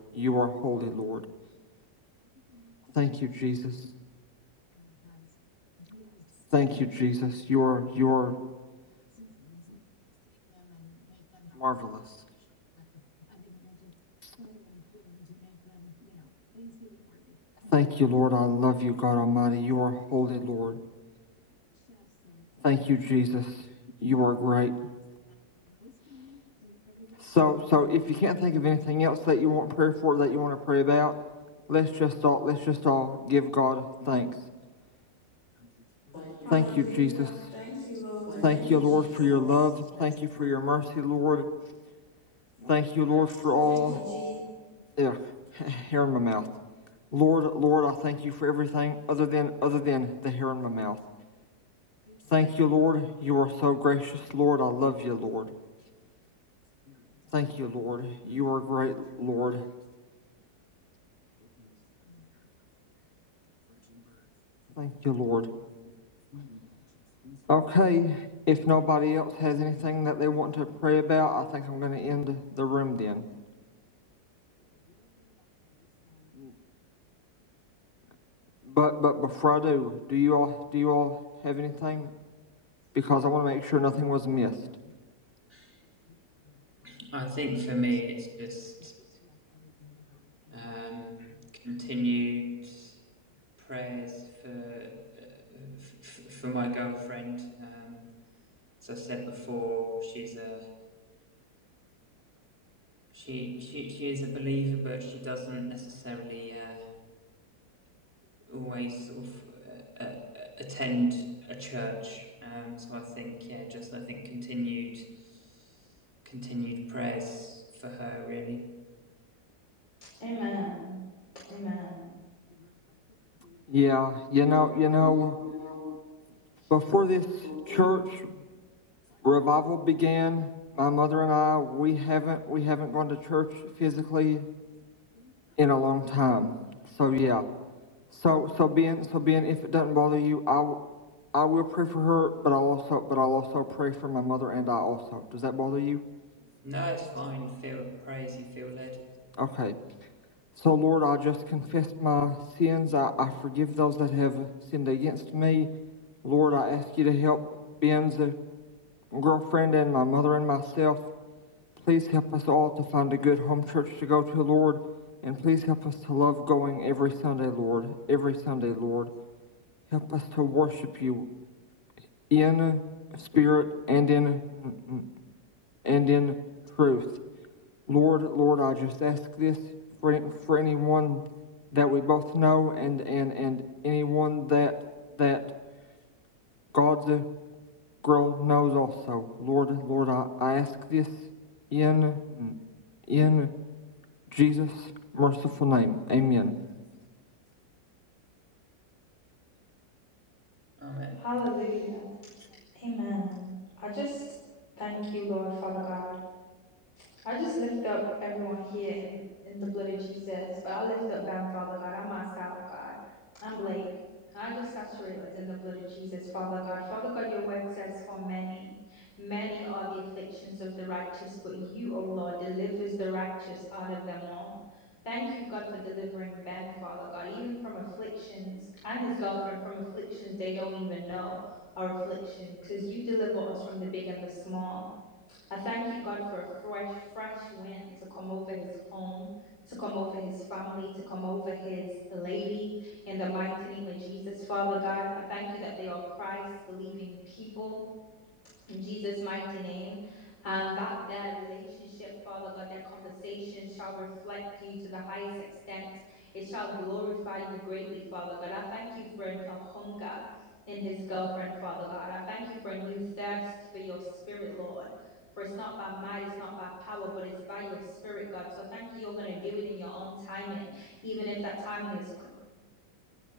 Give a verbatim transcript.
You are holy, Lord. Thank you, Jesus. Thank you, Jesus. You're, you're marvelous. Thank you, Lord. I love you, God Almighty. You are holy, Lord. Thank you, Jesus. You are great. So, so if you can't think of anything else that you want prayer for, that you want to pray about, let's just all, let's just all give God thanks. Thank you, Jesus. Thank you, Lord, for your love. Thank you for your mercy, Lord. Thank you, Lord, for all. Yeah, hair in my mouth. Lord, Lord, I thank you for everything other than other than the hair in my mouth. Thank you, Lord. You are so gracious, Lord. I love you, Lord. Thank you, Lord. You are great, Lord. Thank you, Lord. Okay, if nobody else has anything that they want to pray about, I think I'm going to end the room then. But but before I do, do you all do you all have anything? Because I want to make sure nothing was missed. I think for me it's just um, continued prayers for uh, for my girlfriend. Um, as I said before, she's a she she she is a believer, but she doesn't necessarily uh, always sort of uh, uh, attend a church. Um, so I think yeah, just I think continued continued prayers for her, really. Amen. Amen. Yeah, you know, you know, before this church revival began, my mother and I, we haven't, we haven't gone to church physically in a long time. So yeah, so so being so being if it doesn't bother you, I I will pray for her, but I'll also but I'll also pray for my mother and I also. Does that bother you? No, it's fine. Feel praise you feel led. Okay. So, Lord, I just confess my sins. I, I forgive those that have sinned against me. Lord, I ask you to help Ben's girlfriend and my mother and myself. Please help us all to find a good home church to go to, Lord. And please help us to love going every Sunday, Lord. Every Sunday, Lord. Help us to worship you in spirit and in and in truth. Lord, Lord, I just ask this for, for anyone that we both know and, and, and anyone that that God's girl knows also. Lord, Lord, I, I ask this in in Jesus' merciful name. Amen. Amen. Hallelujah. Amen. I just thank you, Lord, Father God. I just lift up everyone here in, in the blood of Jesus, but I lift up them, Father God, and myself, God. I'm Blake. I just saturate us in the blood of Jesus, Father God. Father God, your word says for many, many are the afflictions of the righteous, but you, O Lord, delivers the righteous out of them all. Thank you, God, for delivering Ben, Father God, even from afflictions, and his girlfriend from afflictions they don't even know are afflictions, because you deliver us from the big and the small. I thank you, God, for a fresh, fresh wind to come over his home, to come over his family, to come over his lady, in the mighty name of Jesus, Father God. I thank you that they are Christ-believing people, in Jesus' mighty name, and that their relationship, Father God, their conversation shall reflect you to the highest extent. It shall glorify you greatly, Father God. I thank you for a hunger in his girlfriend, Father God. I thank you for a new thirst for your spirit, Lord. For it's not by might, it's not by power, but it's by your spirit, God. So thank you, you're going to do it in your own timing, even if that timing is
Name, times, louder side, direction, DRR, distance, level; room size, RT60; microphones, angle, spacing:
voice 1, 0.1-1.2 2.9-3.9 5.9-6.0 6.5-8.4 9.2-9.8 10.7-10.9 11.5-12.0 13.5-13.6 14.4-14.8 15.7-16.2 16.5-16.9 17.6-20.8 22.6-23.6 24.0-24.7 25.8-31.1 31.7-34.4 36.5-37.3 38.4-41.5 42.6-44.0 45.0-45.2 45.5-46.5 47.1-51.0 52.1-55.5 57.3-59.6 64.8-65.5 66.3-66.6 67.2-73.2 76.3-76.5 78.6-81.2 81.4-82.1 82.9-84.6 123.7-125.3 126.7-128.3 129.2-130.5 130.8-134.5 135.6-136.5 137.0-137.4 138.1-140.8 141.3-146.0 149.4-149.7 150.6-155.7 156.2-157.4 157.8-158.4 159.1-161.0 161.9-164.8 165.2-169.1 169.9-171.2 172.3-172.8 173.1-175.1 175.8-176.3 176.8-177.0 177.9-179.6 180.0-181.2 181.7-184.7 185.2-185.4 186.7-187.3 188.0-191.1 191.7-192.5 193.1-193.5 194.3-196.5, left 5 dB, 40° left, 10 dB, 1.0 m, -26 dB
voice 2, 36.1-39.6 39.9-40.0 40.3-41.5 43.0-44.4 120.2-121.0 121.5-122.1 124.4-126.0 126.6-126.7 127.4-127.9 201.1-202.0 202.8-203.5 203.8-204.2 204.8-206.2 207.2-213.0 213.4-213.9 214.3-224.6 225.0-234.9 235.5-239.3 239.7-247.8 248.7-255.3 255.7-260.2 260.7-264.9 265.4-272.3, left 1 dB, 90° left, -3 dB, 5.8 m, -36 dB
voice 3, 86.8-88.9 90.5-91.1 91.6-93.0 93.6-98.0 98.8-100.7 103.1-106.9 108.5-115.7 116.2-118.6 146.6-149.0 200.8-201.2, equal, 5° right, 1 dB, 4.5 m, -35 dB
28.0 x 18.0 x 7.6 m, 1.3 s
omnidirectional pair, 1.9 m